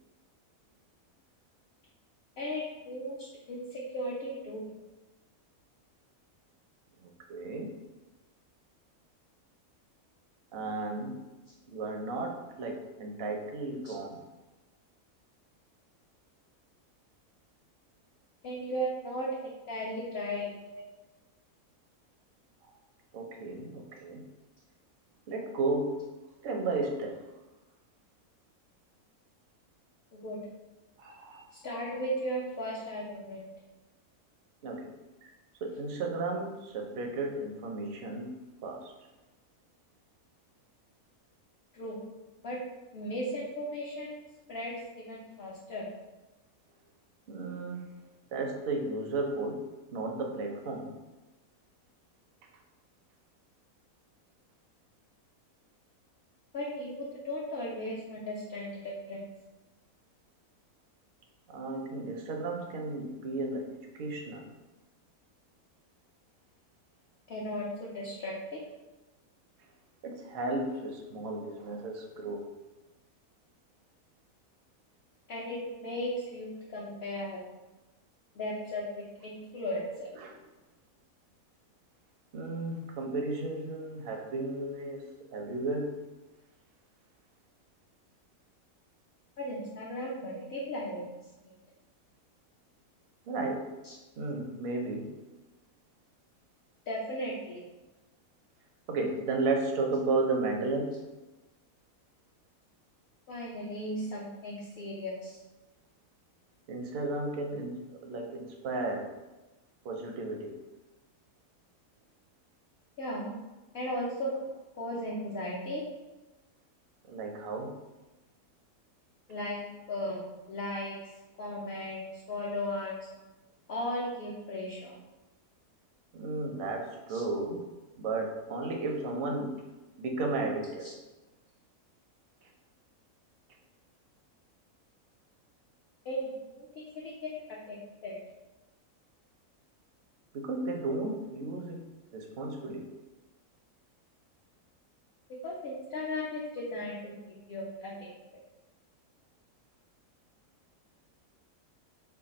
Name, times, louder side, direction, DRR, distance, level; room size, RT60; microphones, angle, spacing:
voice 1, 2.4-3.2 3.5-4.7 13.8-13.9 18.4-20.5 30.1-30.4 31.5-33.4 41.7-42.0 42.4-42.6 42.9-44.1 44.5-44.7 45.1-45.9 56.5-59.2 67.3-68.6 75.3-77.4 78.3-80.1 89.4-91.0 91.4-91.5 93.8-93.9 96.9-97.6 103.3-105.4 113.0-113.3 113.7-114.3 114.8-115.8 119.3-120.2 120.5-121.0 121.4-123.0 123.7-125.0 127.1-127.2 130.8-130.9 136.0-137.8 138.0-138.2 145.4-148.0, equal, 60° left, -4 dB, 0.7 m, -36 dB
voice 2, 7.0-7.7 10.5-11.2 11.7-14.2 20.7-20.8 23.1-24.2 25.3-26.0 26.4-27.2 31.0-31.5 34.6-34.8 35.2-35.3 35.6-38.3 38.6-38.9 47.3-47.9 48.3-49.6 49.9-50.9 61.5-64.4 70.0-72.5 80.2-80.3 82.3-85.1 85.3-85.9 90.3-90.5 93.3-93.7 94.2-95.1 98.9-101.0 106.7-109.1 109.8-110.5 117.1-117.7 126.1-127.6 128.0-129.6 130.0-130.9 140.3-141.8 142.1-142.9, right 2 dB, 60° right, 2 dB, 0.6 m, -34 dB
3.3 x 2.2 x 4.1 m, 1.1 s
omnidirectional pair, 1.5 m